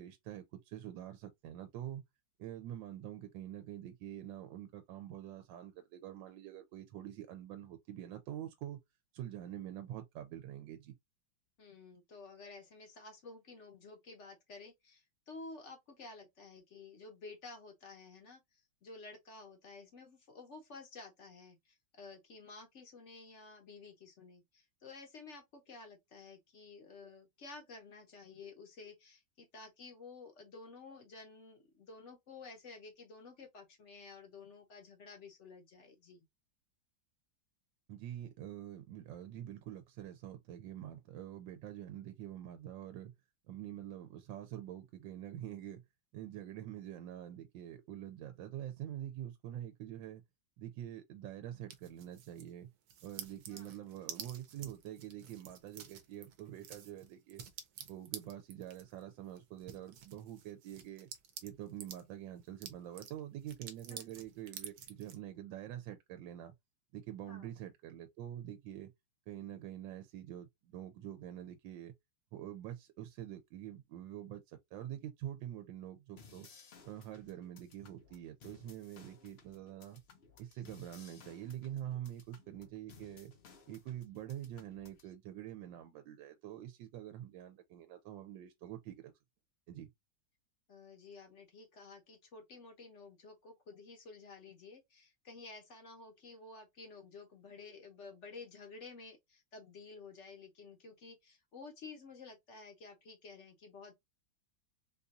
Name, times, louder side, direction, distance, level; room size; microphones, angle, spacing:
voice 1, 0.0-2.0 2.4-8.8 9.1-11.0 37.9-43.1 43.5-45.8 46.1-50.2 50.6-52.7 53.0-57.4 57.9-61.1 61.4-66.5 66.9-68.9 69.3-71.9 72.3-76.5 76.8-80.0 80.4-83.3 83.7-89.1 89.7-89.9, right 11 dB, 85° right, 1.3 m, -46 dB
voice 2, 11.6-36.3 53.5-53.8 59.7-59.9 63.9-64.1 67.3-67.5 90.7-103.9, left 3 dB, 55° left, 0.8 m, -52 dB
sound 1, 51.7-52.5 52.9-62.0 62.4-65.2, right 8 dB, 65° right, 1.1 m, -50 dB
sound 2, 76.2-85.1, left 5 dB, 85° left, 0.5 m, -60 dB
4.3 x 2.4 x 2.5 m
omnidirectional pair, 2.0 m